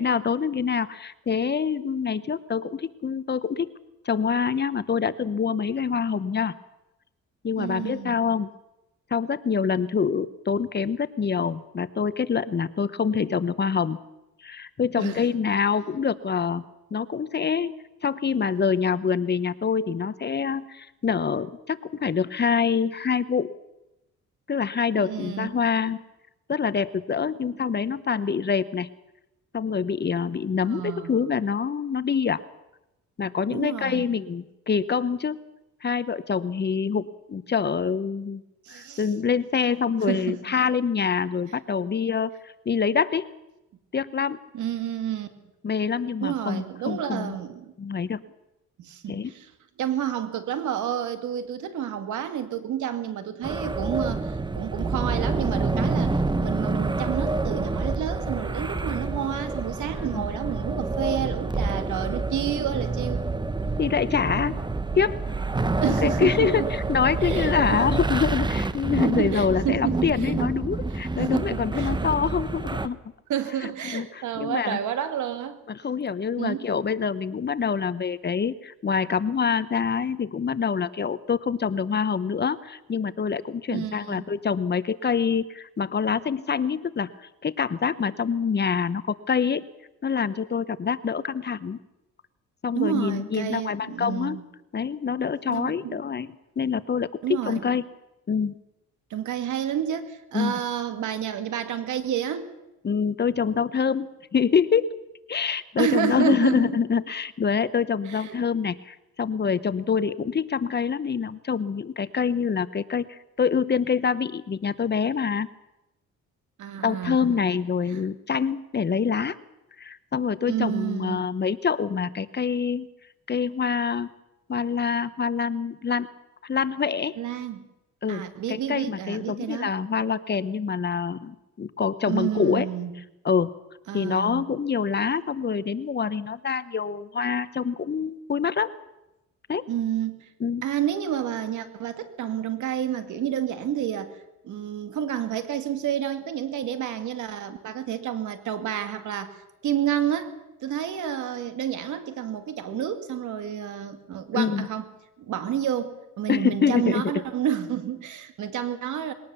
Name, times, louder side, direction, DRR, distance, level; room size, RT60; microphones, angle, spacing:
voice 1, 0.0-3.7 4.0-6.6 7.4-8.5 9.1-14.0 14.4-16.7 16.9-17.7 18.0-23.5 24.5-26.0 26.5-28.9 29.5-32.4 33.2-35.4 35.8-38.4 38.7-43.2 43.9-44.4 45.6-47.4 47.8-48.2 49.1-49.3 60.1-60.3 63.8-64.5 65.0-65.2 66.0-73.0 73.6-74.8 75.7-89.6 90.0-91.8 92.6-94.4 94.7-97.1 97.5-97.8 98.3-98.6 100.3-100.5 102.8-104.9 105.3-115.5 116.8-119.4 119.8-122.9 123.3-124.1 124.5-126.1 126.4-127.1 128.0-132.7 133.2-133.5 133.9-138.7 139.5-139.6 140.4-140.6 154.3-154.7 156.3-157.0, left 6 dB, 35° left, 15 dB, 1.0 m, -26 dB
voice 2, 7.6-8.2 15.0-15.3 25.0-25.5 30.6-31.4 33.5-34.1 38.6-39.0 40.1-40.4 44.5-45.3 46.2-47.7 48.8-49.5 49.8-63.2 65.8-66.7 67.2-67.8 69.0-70.3 71.2-72.0 73.3-75.6 76.4-76.6 83.7-84.3 92.8-94.4 95.5-96.0 97.2-97.7 99.1-102.5 105.8-106.8 108.1-108.4 116.6-117.5 117.9-118.0 120.5-121.2 127.2-127.7 128.1-129.7 132.1-132.9 133.9-134.5 139.7-140.3 140.6-144.2 144.4-150.3 150.6-154.9 155.3-159.1, right 10 dB, 75° right, 10 dB, 2.2 m, -30 dB
sound 1, 53.4-72.9, right 3 dB, 15° right, 1.0 m, -27 dB
21.5 x 18.0 x 7.0 m, 0.92 s
cardioid pair, 90°, 30 cm